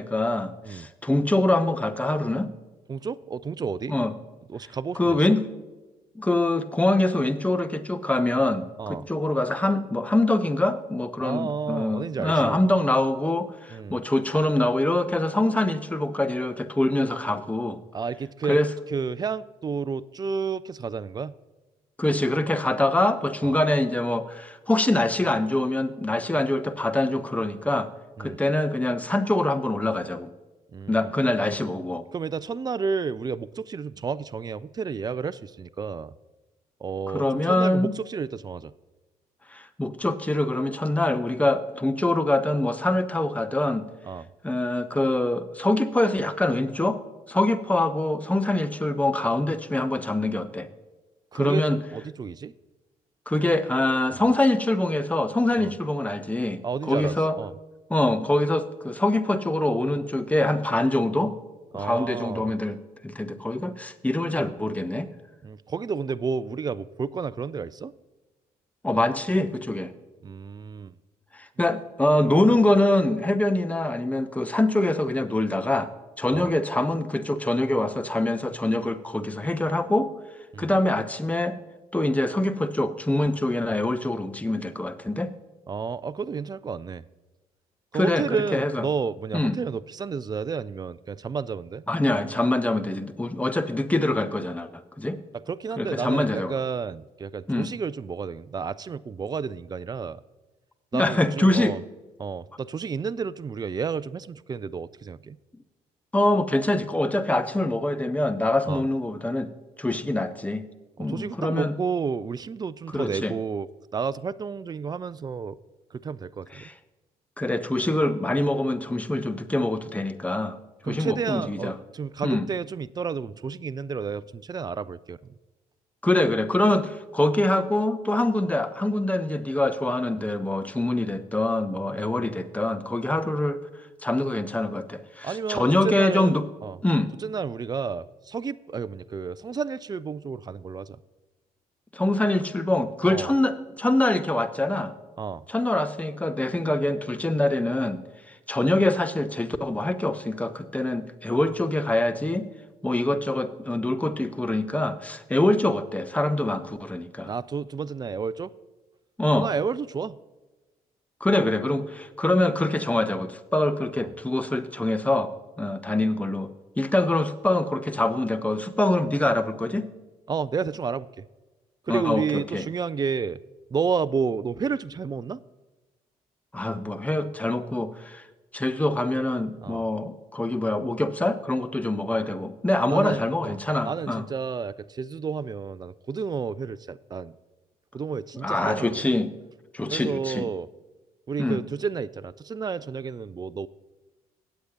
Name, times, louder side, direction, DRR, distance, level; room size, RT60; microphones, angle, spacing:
voice 1, 0.0-2.5 3.9-4.1 5.0-5.5 6.2-17.8 18.5-18.7 22.0-27.9 28.2-30.3 30.9-32.1 37.1-37.9 39.5-43.9 44.4-47.0 47.3-50.7 51.3-51.8 53.3-57.4 57.9-61.4 61.7-62.8 63.0-65.1 68.8-69.9 71.4-75.9 76.2-80.1 80.6-81.6 81.9-85.3 87.9-88.3 88.5-88.8 89.3-89.6 91.9-95.2 95.8-96.5 97.5-97.7 100.9-101.8 106.1-109.5 109.8-110.7 111.0-111.8 112.9-113.3 116.5-116.7 117.4-120.6 120.9-121.8 122.2-122.5 126.0-133.6 134.0-136.5 136.8-137.1 141.9-144.9 145.5-148.0 148.5-152.5 152.8-157.3 159.2-159.5 161.2-165.3 165.6-166.5 166.8-169.9 171.9-172.6 176.5-178.2 178.5-184.2 188.4-189.3 189.7-190.5 191.4-191.6, left 1 dB, 5° left, 9 dB, 0.7 m, -24 dB
voice 2, 2.9-4.0 4.5-5.2 8.8-9.1 11.2-12.6 13.7-14.0 17.9-18.6 18.9-21.3 23.4-23.6 28.2-28.4 30.7-31.1 32.1-36.1 36.8-38.7 44.0-44.3 51.3-52.5 54.1-54.2 55.6-55.7 56.6-57.5 61.7-62.5 65.4-67.9 70.2-70.9 76.3-76.5 80.5-80.7 85.7-87.0 87.9-91.8 95.5-100.2 100.9-101.8 102.2-105.4 108.7-108.8 111.0-115.6 115.9-116.7 120.8-125.2 131.8-132.3 135.2-136.4 136.6-136.8 137.2-141.0 143.1-143.3 145.2-145.4 157.2-158.5 159.3-160.2 170.3-171.2 171.9-173.4 173.7-175.4 179.6-179.9 182.9-183.6 183.8-187.3 187.9-189.1 189.9-190.7 191.3-193.7, right 5 dB, 20° right, 18 dB, 0.3 m, -31 dB
17.5 x 7.9 x 2.8 m, 1.2 s
figure-of-eight pair, 40°, 19 cm